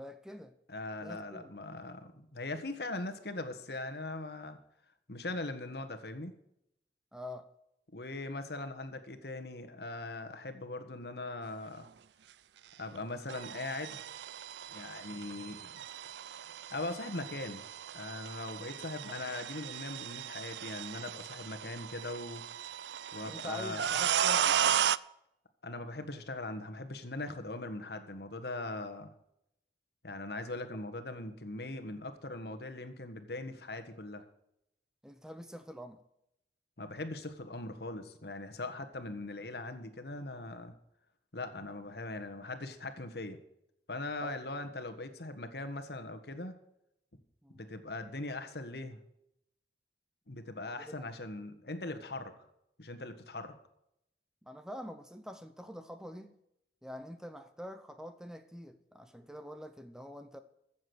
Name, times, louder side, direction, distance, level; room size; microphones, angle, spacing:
voice 1, 0.0-0.5 1.0-1.5 7.1-7.5 23.2-24.8 35.0-36.0 44.2-44.4 47.4-47.6 50.9-51.1 54.4-56.4 56.8-60.4, equal, 5° right, 0.7 m, -46 dB
voice 2, 0.7-4.6 5.1-6.3 7.9-11.8 12.8-14.0 14.7-15.8 16.7-17.6 17.9-22.6 23.1-23.9 25.6-29.1 30.0-34.2 36.8-40.7 41.3-43.4 43.9-46.5 47.5-49.0 50.3-52.3 52.8-53.5, left 2 dB, 65° left, 1.5 m, -40 dB
sound 1, 13.0-13.1 13.3-25.0, right 9 dB, 85° right, 0.4 m, -35 dB
15.0 x 7.4 x 6.3 m
head